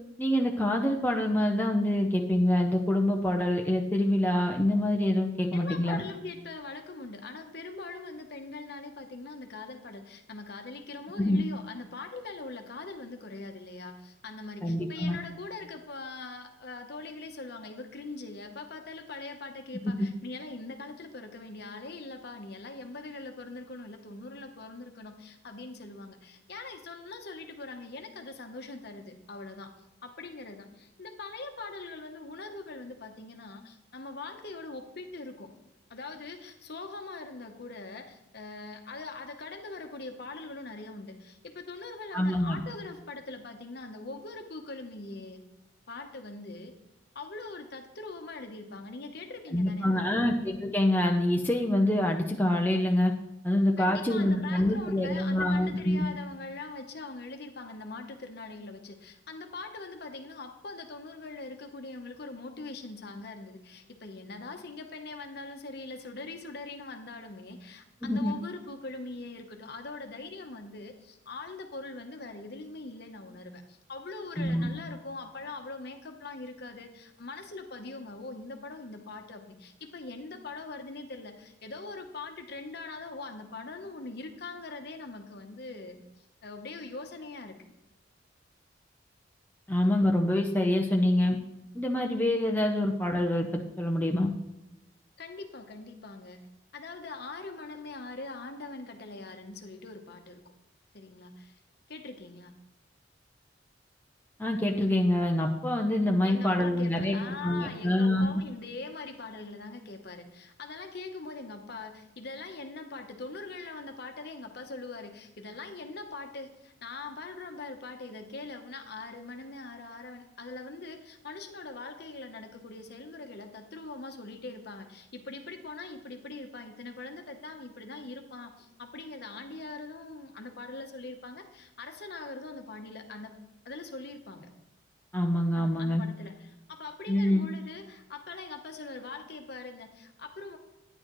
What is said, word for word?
நீங்க இந்த காதல் பாடல் மாரி தான் வந்து கேட்பீங்களா? இந்த குடும்ப பாடல், இல்ல திருவிழா இந்த மாதிரி எதுவும் கேட்க எல்லா மாட்டீங்களா? பாடலும் கேட்ட வழக்கம் உண்டு. ஆனா பெரும்பாலும் வந்து பெண்கள்னாலே பார்த்தீங்கன்னா, அந்த காதல் பாடல். நம்ம காதலிக்கிறோமோ ம். இல்லையோ, அந்த பாடல் மேல உள்ள காதல் வந்து குறையாது இல்லையா? அந்த மாரி. இப்ப கண்டிப்பா. என்னோட கூட இருக்க ப அ தோழிகளே சொல்லுவாங்க, "இவ கிரிஞ்சு. எப்ப பார்த்தாலும் பழைய பாட்ட கேட்பா. நீ எல்லாம் இந்த காலத்துல பொறக்க வேண்டிய ஆளே இல்லப்பா. நீ எல்லாம் எண்பதுகள்ல பொறந்திருக்கணும், இல்ல தொண்ணூறுல பொறந்திருக்கணும்." அப்படின்னு சொல்லுவாங்க. ஏன்னா சொன்னா சொல்லிட்டு போறாங்க. எனக்கு அது சந்தோஷம் தருது. அவ்வளோதான். அப்படிங்கிறது தான். இந்த பழைய பாடல்கள் வந்து உணர்வுகள் வந்து பார்த்தீங்கன்னா, நம்ம வாழ்க்கையோட ஒப்பிட்டு இருக்கும். அதாவது சோகமா இருந்தா கூட, அ அத அத கடந்து வரக்கூடிய பாடல்களும் நெறைய உண்டு. இப்ப தொண்ணூறுகள் அந்த ஆமாங்க. ஆட்டோகிராஃப் படத்துல பார்த்தீங்கன்னா, அந்த ஒவ்வொரு பூக்களும் நீயே பாட்டு வந்து அவ்ளோ ஒரு தத்ரூவமா எழுதியிருப்பாங்க. நீங்க கேட்டிருப்பீங்க தானே கண்டிப்பாங்க. ஆ அத? கேட்டுருக்கேங்க. அந்த இசை வந்து அடிச்சுக்க ஆளே இல்லங்க. அதுவும் இந்த கண்டிப்பா காட்சிகள் அந்த வந்து கண்ணு பேக்கிரவுண்ட்ல அந்த தெரியாதவங்க கண்ணு ம். தெரியாதவங்கலாம் வச்சு அவங்க எழுதியிருப்பாங்க, அந்த மாற்றுத்திறனாளிகள வச்சு. அந்த பாட்டு வந்து பார்த்தீங்கன்னா, அப்ப அந்த தொண்ணூறுகள்ல இருக்கக்கூடியவங்களுக்கு ஒரு மோட்டிவேஷன் சாங்கா இருந்தது. இப்ப என்னதான் சிங்கப்பெண்ணே வந்தாலும் சரி, இல்ல சுடரி சுடரின்னு வந்தாலுமே, அந்த ஒவ்வொரு பூக்களும் நீயே இருக்கட்டும், அதோட தைரியம் வந்து ஆழ்ந்த பொருள் வந்து வேற எதுலயுமே இல்லன்னு நான் உணர்வேன். அவ்ளோ ஒரு ஆமா. நல்லா இருக்கும். அப்பலாம் அவ்ளோ மேக்கப்லாம் இருக்காது. மனசுல பதியுங்க. ஓ! இந்த படம், இந்த பாட்டு அப்படி. இப்ப எந்த படம் வருதுன்னே தெரியல. ஏதோ ஒரு பாட்டு ட்ரெண்ட் ஆனா தான், ஓ! அந்த படம்னு ஒண்ணு இருக்காங்கிறதே நமக்கு வந்து அ அப்படியே யோசனையா இருக்கு. ஆமாங்க. ரொம்பவே சரியா சொன்னீங்க. இந்த மாரி வேறு ஏதாவது ஒரு பாடல்கள் பத்தி சொல்ல முடியுமா? கண்டிப்பா, கண்டிப்பாங்க. அதாவது "ஆறு மனமே ஆறு ஆண்டவன் கட்டளை ஆறுன்னு" சொல்லிட்டு ஒரு பாட்டு இருக்கும். சரிங்களா? கேட்டிருக்கீங்களா? ஆ கேட்டுருக்கேங்க. எங்க அப்பா வந்து இந்த மாரி எங்க அப்பா பாடல்கள் கேட்பாரு. நெறைய ஆ கேட்பாங்க. ஆ. எங்க அப்பாவும் இதே மாரி பாடல்கள தாங்க கேட்பாரு. அதெல்லாம் கேட்கும்போது எங்க அப்பா, "இதெல்லாம் என்ன பாட்டு?" தொண்ணூறுகள்ல வந்த பாட்டவே எங்க அப்பா சொல்லுவாரு. "இதெல்லாம் என்ன பாட்டு? நான் பாடுறேன் பாரு பாட்டு. இத கேளு." அப்படின்னா, "ஆறு மனமே ஆறு ஆரவன்" அதுல வந்து மனுஷனோட வாழ்க்கையில நடக்கக்கூடிய செயல்முறைகள தத்ரூவமா சொல்லிட்டே இருப்பாங்க. "இப்படி இப்படி போனா இப்படி இப்படி இருப்பான். இத்தன குழந்தை பெத்தா அவன் இப்படிதான் இருப்பான்." அப்படிங்கிறத ஆண்டியாரும் அந்த பாடல்ல சொல்லியிருப்பாங்க. அரசனாகறதும் அந்த பாணியில அந்த அதுல சொல்லியிருப்பாங்க. ஆமாங்க, அந்த அந்த ஆமாங்க. படத்துல. அப்ப அப்படிங்கிற ம். பொழுது, அப்பலாம் எங்க அப்பா சொல்லுவாரு, "வாழ்க்கைய பாருங்க." அப்புறம்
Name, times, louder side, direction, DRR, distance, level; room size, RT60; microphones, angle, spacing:
voice 1, 0.2-6.0 11.2-11.4 14.6-15.2 20.0-20.1 42.1-42.6 49.5-53.1 53.4-56.1 68.0-68.3 74.4-74.7 89.7-91.4 91.7-93.5 93.8-94.3 104.4-108.3 135.1-136.0 137.1-137.5, left 1 dB, 10° left, 1 dB, 0.6 m, -26 dB
voice 2, 5.5-29.7 30.0-35.5 35.9-45.4 45.9-46.7 47.1-50.3 53.8-87.6 95.2-96.4 96.7-100.4 100.9-101.5 101.9-102.5 106.2-133.3 133.6-134.5 135.6-140.6, left 3 dB, 60° left, 5 dB, 0.9 m, -42 dB
9.9 x 8.7 x 3.1 m, 0.95 s
head